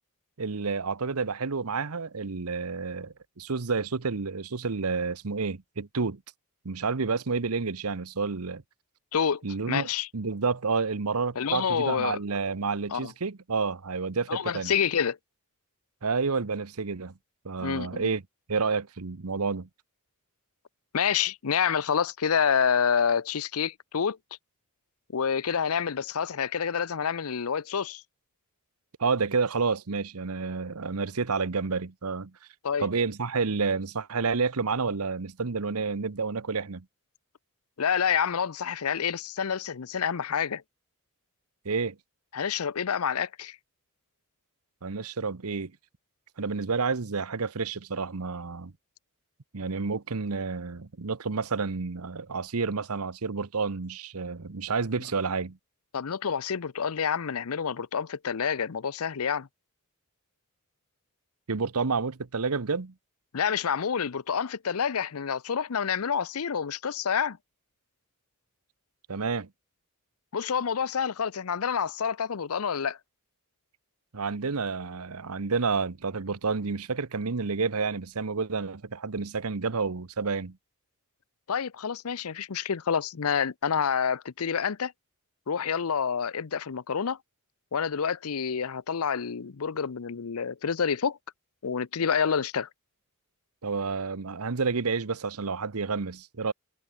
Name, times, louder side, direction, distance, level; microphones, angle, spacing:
voice 1, 0.4-6.2 6.6-8.6 9.4-9.9 10.1-14.7 16.0-17.1 17.4-18.2 18.5-19.7 29.0-32.3 32.8-36.8 41.6-42.0 44.8-45.7 46.4-48.7 49.5-55.6 61.5-62.9 69.1-69.5 74.1-80.6 93.6-96.5, right 4 dB, 80° right, 1.0 m, -29 dB
voice 2, 9.1-10.1 11.4-12.2 12.9-13.1 14.3-15.2 17.6-18.1 20.9-24.2 25.1-28.0 32.6-32.9 37.8-40.6 42.3-43.6 55.9-59.5 63.3-67.4 70.3-73.0 81.5-84.9 85.5-87.2 87.7-91.2 91.6-92.7, left 7 dB, 80° left, 0.6 m, -28 dB
head